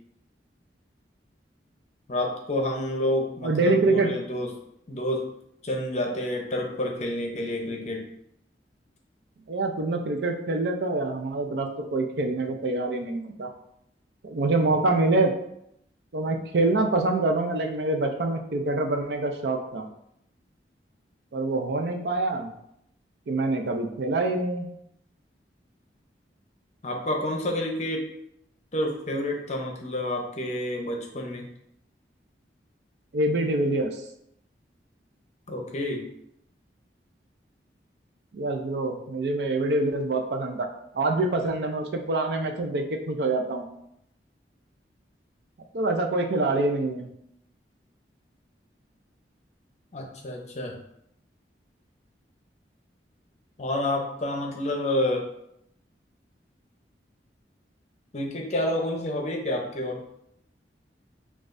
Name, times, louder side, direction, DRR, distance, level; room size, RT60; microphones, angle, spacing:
voice 1, 2.1-4.5 4.9-5.2 5.6-8.0 26.8-28.0 28.7-31.5 35.5-36.1 49.9-50.8 53.6-55.3 58.1-60.0, left 1 dB, 40° left, 1 dB, 0.7 m, -29 dB
voice 2, 3.4-4.1 9.5-13.5 14.2-15.3 16.1-19.8 21.3-22.5 23.3-24.7 33.1-34.0 38.3-40.7 40.9-43.7 45.7-47.1, right 2 dB, 70° right, 4 dB, 0.5 m, -25 dB
6.0 x 2.4 x 2.5 m, 0.76 s
head